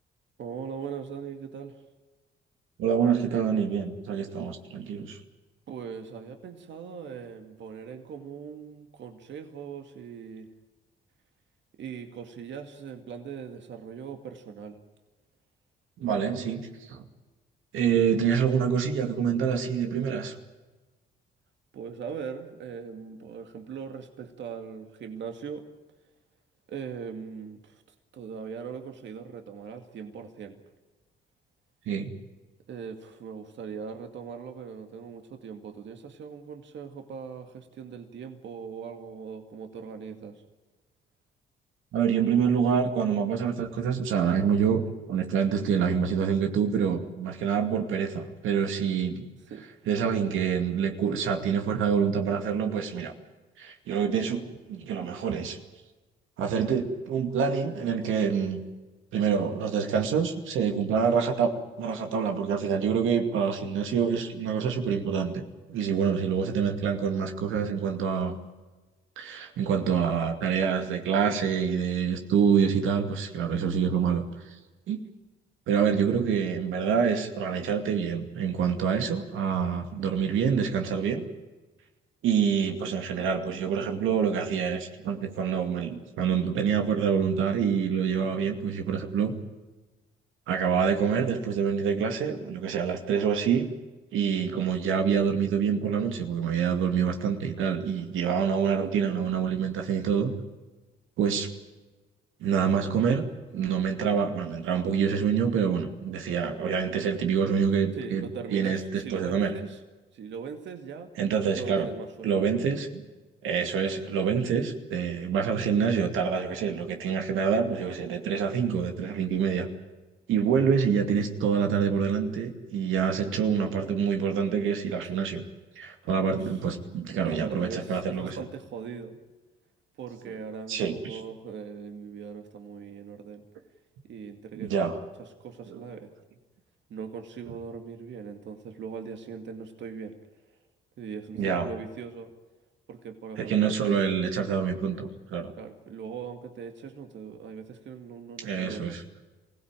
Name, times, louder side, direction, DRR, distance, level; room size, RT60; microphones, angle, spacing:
voice 1, 0.4-1.9 5.7-10.5 11.8-14.8 21.7-25.7 26.7-27.8 28.1-30.6 32.7-40.4 49.5-49.7 107.9-109.8 110.1-111.1 111.6-112.4 125.1-125.3 125.7-125.9 126.3-126.6 127.2-129.2 130.0-133.4 134.0-134.9 135.2-136.1 136.9-140.2 141.0-142.3 142.9-144.1 145.6-149.0, right 6 dB, 65° right, 5 dB, 2.2 m, -40 dB
voice 2, 2.8-5.2 16.0-17.0 17.7-20.3 31.9-32.1 41.9-44.8 45.1-49.3 49.9-53.1 53.6-55.6 56.4-58.6 59.1-65.4 65.7-68.4 69.2-74.6 74.9-75.0 75.7-81.2 82.2-89.3 90.5-93.7 94.1-100.3 101.2-101.5 102.4-103.2 103.5-108.2 108.5-109.5 111.2-111.9 112.2-113.0 113.4-119.7 120.3-125.4 125.8-128.4 130.2-130.3 130.7-131.2 134.5-135.0 135.7-135.8 141.4-141.7 143.4-145.5 148.4-149.0, right 7 dB, 85° right, 4 dB, 2.4 m, -26 dB
24.0 x 17.0 x 9.0 m, 1.2 s
cardioid pair, 90°, 20 cm